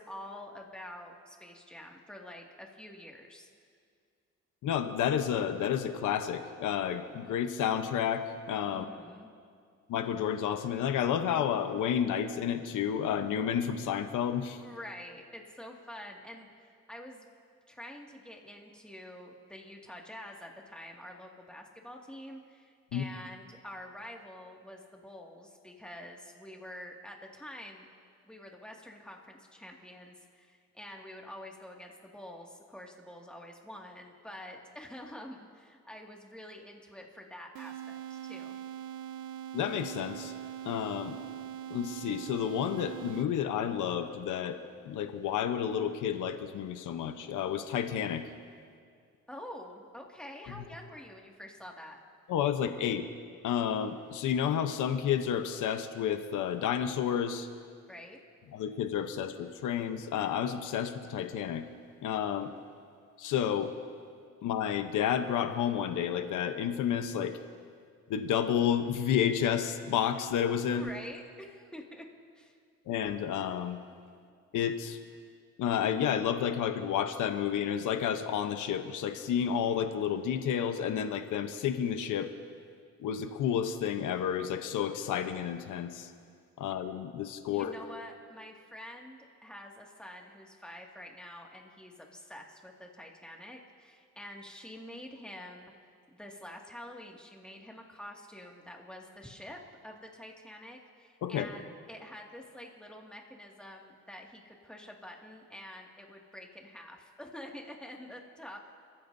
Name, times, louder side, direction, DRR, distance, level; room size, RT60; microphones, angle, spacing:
voice 1, 0.0-3.5 8.7-9.3 14.6-17.3 17.7-27.9 28.3-38.6 49.3-52.0 57.9-58.2 70.7-72.1 72.3-72.6 87.5-108.7, left 1 dB, 5° left, 0 dB, 2.1 m, -47 dB
voice 2, 4.6-8.8 9.9-14.6 22.9-23.0 39.5-40.3 40.6-41.2 41.7-44.6 44.8-48.2 52.3-53.0 53.4-57.5 58.5-61.6 62.0-62.5 63.2-63.7 64.4-67.4 68.1-70.9 72.9-73.8 74.5-75.0 75.6-82.3 83.0-86.1 86.6-87.7 101.2-101.5, left 9 dB, 80° left, 8 dB, 1.0 m, -30 dB
sound 1, 37.5-43.6, right 10 dB, 75° right, 0.8 m, -42 dB
29.5 x 14.5 x 2.7 m, 2.2 s
cardioid pair, 90°, 30 cm